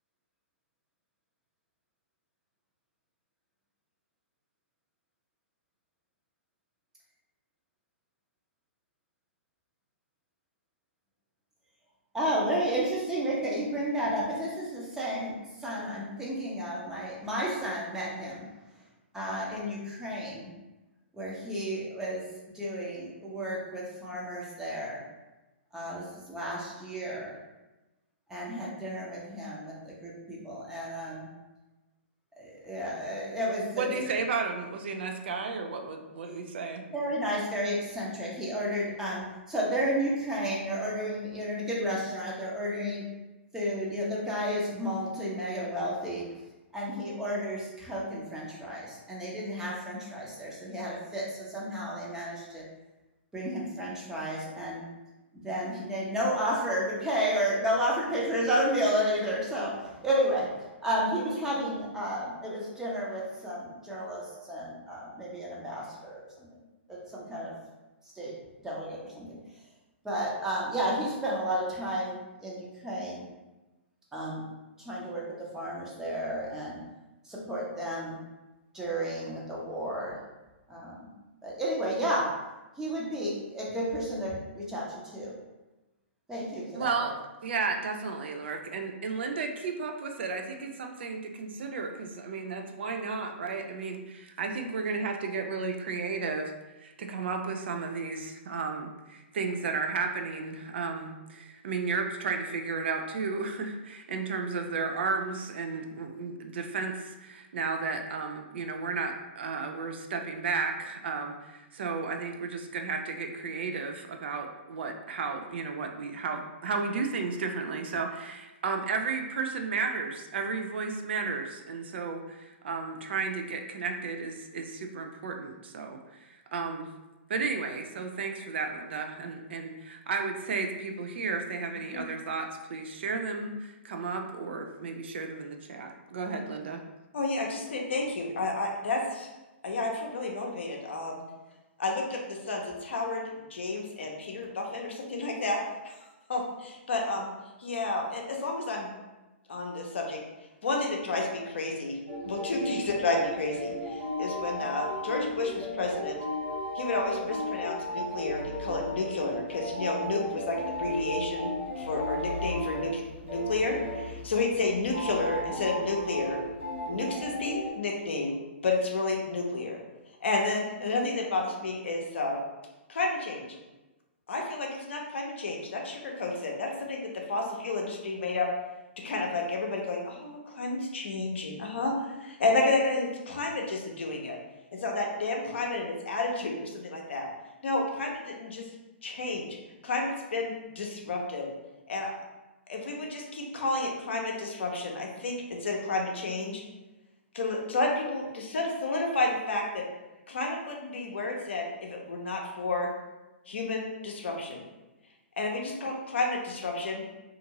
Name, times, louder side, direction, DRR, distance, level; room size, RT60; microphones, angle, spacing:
voice 1, 12.1-18.4 19.1-20.5 21.1-22.2 22.5-25.0 25.7-27.3 28.3-31.3 32.4-34.0 36.3-36.4 36.9-43.1 43.5-46.3 46.7-52.6 53.3-54.8 55.3-60.5 60.8-66.5 66.9-67.6 68.1-68.3 68.6-69.4 70.0-73.2 74.1-74.4 74.8-76.8 77.2-78.2 78.7-80.1 80.7-81.1 81.4-82.3 82.8-85.3 86.3-87.1, equal, 10° right, -5 dB, 0.7 m, -32 dB
voice 2, 33.8-36.8 86.7-87.1 87.4-96.5 96.8-126.0 126.5-126.9 127.3-136.8, right 4 dB, 60° right, 4 dB, 0.3 m, -33 dB
voice 3, 137.1-139.3 139.6-141.2 141.8-145.6 145.8-145.9 146.3-147.3 147.6-148.9 149.5-150.2 150.6-152.0 152.2-156.2 156.7-166.4 166.9-168.4 168.6-169.8 170.2-172.4 172.9-173.5 174.3-178.5 179.0-184.4 184.7-187.3 187.6-188.6 189.0-189.5 189.8-191.5 191.9-192.1 192.7-196.6 197.3-199.9 200.3-202.9 203.5-204.6 205.4-207.0, left 3 dB, 65° left, 0 dB, 0.6 m, -31 dB
sound 1, 152.1-167.7, left 1 dB, 75° right, 1.0 m, -35 dB
2.5 x 2.4 x 2.8 m, 1.1 s
figure-of-eight pair, 120°, 7 cm